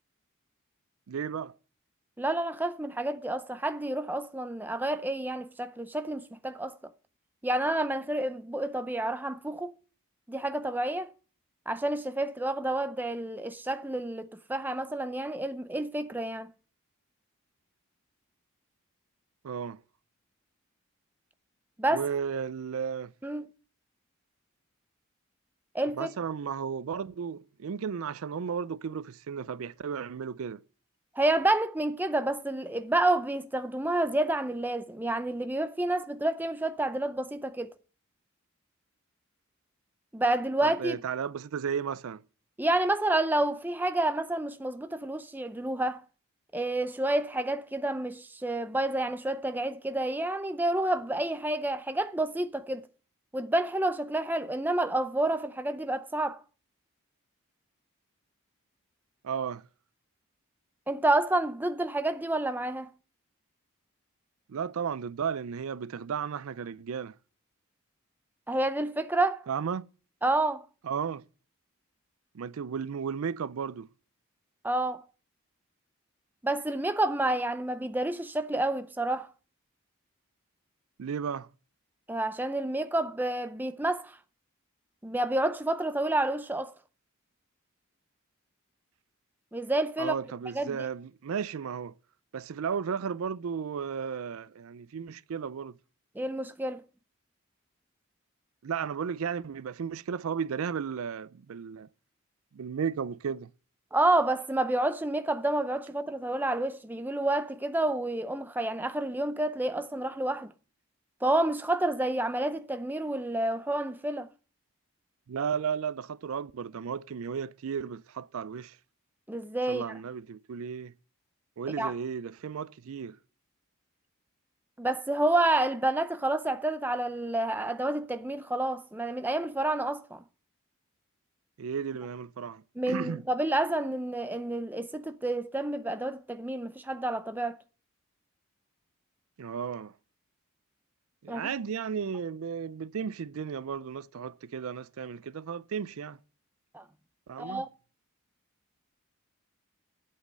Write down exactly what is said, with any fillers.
ليه بقى؟ لا لا، انا خايف من الحاجات دي اصلا. حد يروح اصلا اغير ايه يعني في شكل شكلي مش محتاج اصلا. يعني انا مناخيري بقي طبيعي اروح انفخه؟ دي حاجه طبيعيه عشان الشفايف تبقى واخده وضع ال- الشكل التفاحه مثلا؟ يعني ايه الم- إيه الفكره يعني؟ اه. بس. وال مم. ايه الفكره؟ مثلا ما هو برضو يمكن عشان هم برضو كبروا في السن فبيحتاجوا يعملوا كده. هي بانت من كده، بس ال- بقوا بيستخدموها زياده عن اللازم. يعني اللي بيروح، في ناس بتروح تعمل شويه تعديلات بسيطه كده بقى طب آه، دلوقتي. تعليقات بسيطة زي ايه مثلا؟ يعني مثلا لو في حاجة مثلا مش مظبوطة في الوش يعدلوها. إيه، شوية حاجات كده مش آه، بايظة، يعني شوية تجاعيد كده يعني يداروها بأي حاجة، حاجات بسيطة كده وتبان حلوة وشكلها حلو. انما الأفورة في الحاجات دي بقت صعب. اه. انت اصلا ضد الحاجات دي ولا معاها؟ لا طبعا ضدها، لان هي بتخدعنا احنا كرجالة. هي دي الفكرة. فاهمة؟ اه. اه. ما انت والم- والميك اب برضو. اه. بس الميك اب ما يعني ما بيداريش الشكل قوي بصراحة. ليه بقى؟ عشان الميك اب آه، بيتمسح، ما بيقعدش فترة طويلة على الوش اصلا، مش زي الفيلر اه طب والحاجات ازاي؟ دي. ماشي، ما هو بس في الاول وفي الاخر برضو آه، يعني في مشكلة برضو. ايه المشكلة؟ لا انا بقول لك يعني بيبقى في مشكلة، فهو بيداريها بال بال بالميك اب وكده. اه، بس ما بيقعدش الميك اب ده، ما بيقعدش فتره طويله على الوش، بيجي له وقت كده ويقوم خ... يعني اخر اليوم كده تلاقيه اصلا راح لوحده. فهو مش خطر زي عمليات التجميل وال- وحقن الفيلر. لا لا لا، ده خطر اكبر، ده مواد كيميائية كتير بتتحط على الوش. ازاي صلى على يعني؟ النبي، انت بتقول ايه؟ وايه اللي زي يعني ايه؟ ده في مواد كتير. بس هو البنات خلاص اعتادت على ال- ادوات التجميل خلاص، من من ايام الفراعنه اصلا. ايه دي اللي بنعمل الفراعنه؟ من قبيل الاذى ان ان الست تهتم بادوات التجميل، مفيش حد على طبيعته. اه مفيش. عادي يعني، ب- بتمشي الدنيا برضو، ناس تحط كده ناس تعمل كده فبتمشي يعني. فاهمة؟ اه.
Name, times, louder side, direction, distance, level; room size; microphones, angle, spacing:
voice 1, 1.1-1.5 19.4-19.8 21.9-23.1 25.9-30.6 40.6-42.2 59.2-59.6 64.5-67.1 69.5-69.9 70.8-71.2 72.3-73.9 81.0-81.5 90.0-91.9 92.3-95.8 98.6-101.9 102.5-103.5 115.3-118.8 119.7-120.9 121.6-123.2 131.6-133.2 139.4-139.9 141.2-146.2 147.3-147.6, right 7 dB, 70° right, 0.4 m, -34 dB
voice 2, 2.2-6.8 7.4-9.7 10.3-11.1 11.7-16.5 21.8-22.1 23.2-23.4 25.7-26.1 31.2-37.7 40.1-41.0 42.6-46.0 46.5-52.9 53.3-56.4 60.9-62.9 68.5-69.4 70.2-70.6 74.6-75.0 76.4-79.3 82.1-84.2 85.0-86.7 89.5-90.2 90.5-90.8 96.2-96.8 103.9-110.5 111.2-114.3 119.3-119.8 121.8-121.9 124.8-130.2 132.8-137.6 141.3-141.5 146.7-146.8 147.4-147.7, right 1 dB, 10° right, 0.5 m, -29 dB
8.2 x 7.6 x 7.3 m
head